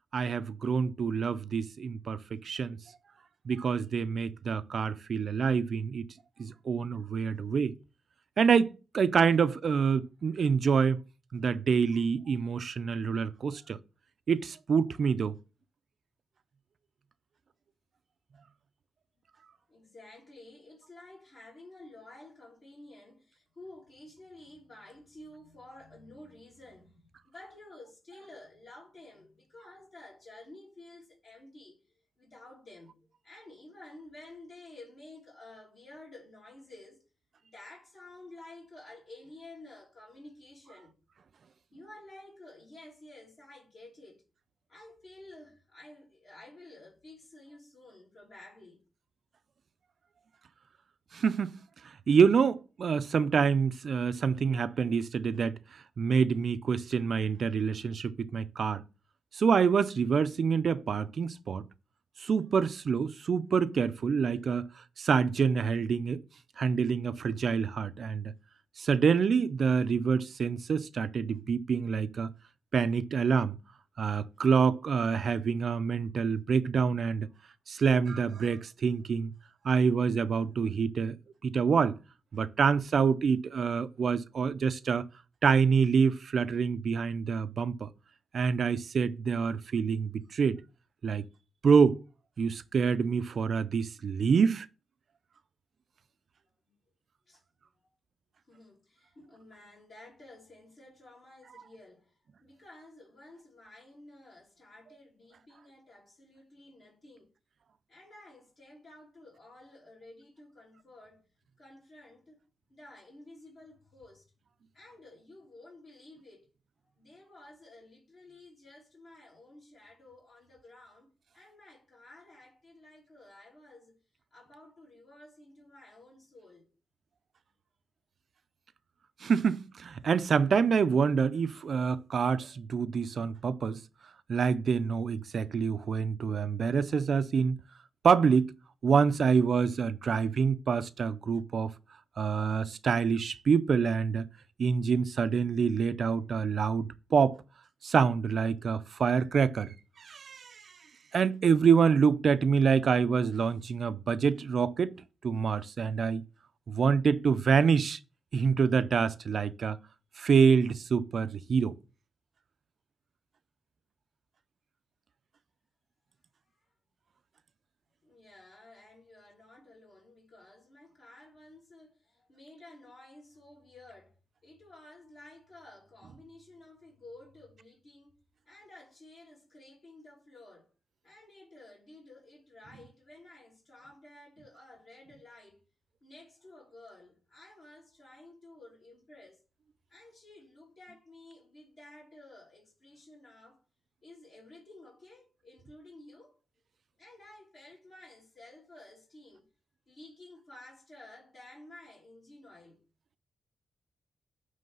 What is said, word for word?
I have grown to love these imperfections because they make the car feel alive in its, its own weird way. And I, I kind of uh, enjoy the daily emotional roller coaster. It's put me though. Exactly. It's like having a loyal companion who occasionally bites you for no reason, but you still uh, love them because the journey feels empty without them. And even when they make uh, weird noises that sound like uh, alien uh, communication, you are like, uh, yes, yes, I get it. I feel I I will uh, fix you soon, probably. You know, uh, sometimes uh, something happened yesterday that made me question my entire relationship with my car. So I was reversing into a parking spot, super slow, super careful, like a surgeon holding, handling a fragile heart. And suddenly, the reverse sensor started beeping like a panicked alarm. Uh, clock uh, having a mental breakdown and slammed the brakes, thinking I was about to hit a hit a wall, but turns out it uh, was all just a tiny leaf fluttering behind the bumper. And I sat there feeling betrayed, like, bro, you scared me for uh, this leaf? Oh man, that uh, sensor trauma is real. Because once mine uh, started beeping at absolutely nothing, and I stepped out to all ready to comfort, confront the invisible ghost. And uh, you won't believe it. There was uh, literally just my own shadow on the ground, and my car acted like uh, I was about to reverse into my own soul. And sometimes I wonder if uh, cars do this on purpose, like they know exactly when to embarrass us in public. Once I was uh, driving past a group of uh, stylish people, and engine suddenly let out a loud pop sound like a firecracker, and everyone looked at me like I was launching a budget rocket to Mars, and I wanted to vanish into the dust like a failed superhero. Yeah, and you are not alone because my car once uh, made a noise so weird. It was like a combination of a goat bleating and a chair scraping the floor. And it uh, did it right when I stopped at a red light next to a girl I was trying to impress. And she looked at me with that uh, expression of, is everything okay, including you? And I felt my self esteem leaking faster than my engine oil.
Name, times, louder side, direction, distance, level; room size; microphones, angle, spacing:
voice 1, 0.1-2.8 3.5-6.1 6.4-7.7 8.4-11.0 11.3-13.8 14.3-15.4 51.1-51.6 52.1-55.6 56.0-58.8 59.3-61.7 62.2-64.7 65.0-66.2 66.6-68.3 68.8-72.3 72.7-73.6 74.0-77.3 77.7-79.3 79.6-81.2 81.4-82.0 82.3-85.0 85.4-87.9 88.3-90.6 91.0-91.2 91.6-92.0 92.4-94.7 129.2-133.8 134.3-137.6 138.0-138.6 138.8-141.7 142.2-144.3 144.6-147.4 147.8-150.6 151.1-155.0 155.2-156.2 156.7-158.0 158.3-159.8 160.2-161.8, right 6 dB, 50° right, 0.5 m, -26 dB
voice 2, 19.7-31.8 32.2-37.0 37.4-41.0 41.7-44.2 44.7-48.8 97.3-97.4 98.5-102.1 102.4-107.3 107.9-111.2 111.6-112.4 112.7-114.3 114.7-116.4 117.0-121.1 121.3-124.0 124.3-126.7 168.0-174.1 174.4-178.1 178.5-180.7 181.0-185.6 186.0-189.4 189.9-193.6 194.0-196.4 197.0-199.4 199.9-202.8, left 2 dB, 45° left, 2.8 m, -53 dB
9.2 x 3.3 x 5.3 m
wide cardioid pair, 140°, 0 cm